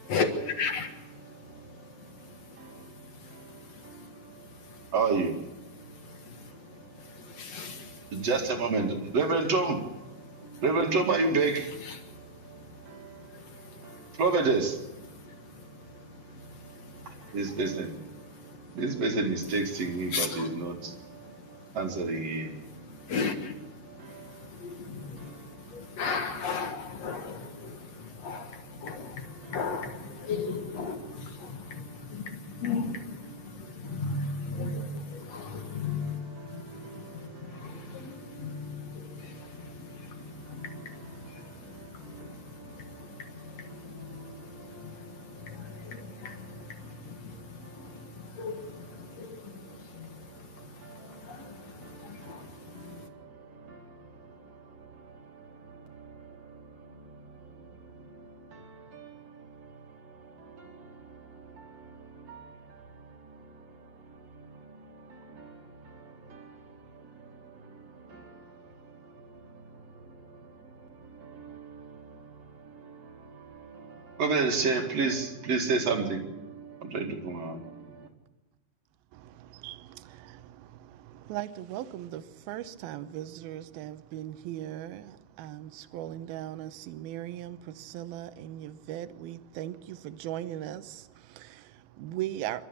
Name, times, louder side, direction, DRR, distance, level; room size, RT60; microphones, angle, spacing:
voice 1, 0.0-4.9 5.7-8.0 10.2-10.6 11.8-13.0 13.6-14.2 15.1-17.6 18.1-18.8 20.1-21.8 22.4-53.1, left 4 dB, 55° left, 6 dB, 2.0 m, -38 dB
voice 2, 1.3-4.5 4.9-13.0 13.7-23.1 23.8-26.0 27.6-27.9 28.2-29.6 31.0-31.1 31.6-32.2 33.5-34.0 35.3-35.8 36.5-40.8 41.2-48.3 49.0-78.1, right 4 dB, 45° right, 3 dB, 2.6 m, -35 dB
voice 3, 79.1-92.7, right 13 dB, 75° right, 12 dB, 2.5 m, -39 dB
28.5 x 13.0 x 7.1 m, 1.1 s
omnidirectional pair, 4.9 m